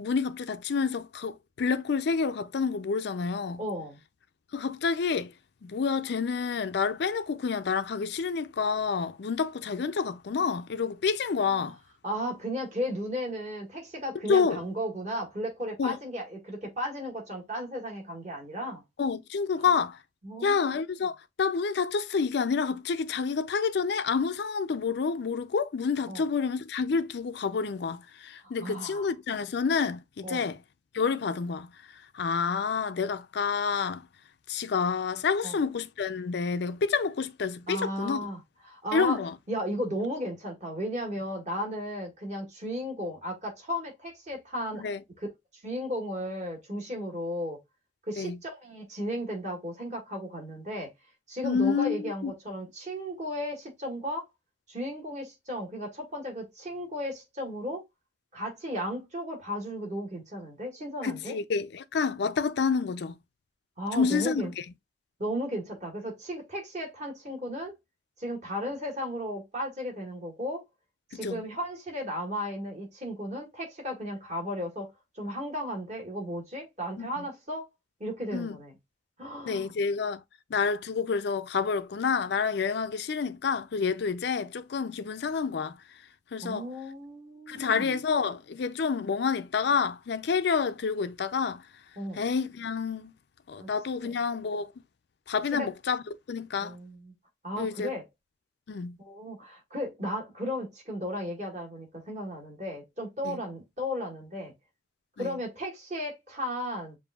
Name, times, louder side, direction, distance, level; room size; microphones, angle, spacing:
voice 1, 0.0-3.6 4.5-5.3 5.6-11.8 14.3-14.6 15.8-16.0 19.0-20.0 20.4-30.6 30.9-34.1 34.5-38.2 38.9-39.3 44.7-45.0 48.2-48.4 51.4-52.3 61.0-63.2 63.9-64.6 71.1-71.4 77.0-77.2 78.3-78.6 79.5-80.2 80.5-85.8 86.3-86.7 87.5-91.7 92.1-93.1 93.5-94.7 95.3-96.8 97.6-97.9 98.7-99.0 103.2-103.4 105.2-105.4, left 5 dB, 60° left, 0.4 m, -29 dB
voice 2, 3.6-4.0 11.6-11.7 12.0-18.8 19.5-19.7 20.2-20.7 26.1-26.2 28.6-29.1 30.2-30.5 35.4-35.6 37.7-38.4 38.7-39.2 39.5-44.8 45.2-45.3 45.6-47.6 48.1-50.9 51.3-54.3 54.7-57.8 58.3-61.4 63.8-64.5 65.2-67.7 68.2-70.6 71.1-74.9 75.2-77.7 78.0-78.7 79.2-79.7 86.4-87.9 92.0-92.2 93.6-93.7 94.0-94.1 95.5-95.7 96.6-97.1 97.4-98.0 99.0-104.5 105.2-107.0, equal, 40° right, 1.8 m, -35 dB
6.8 x 2.7 x 2.3 m
head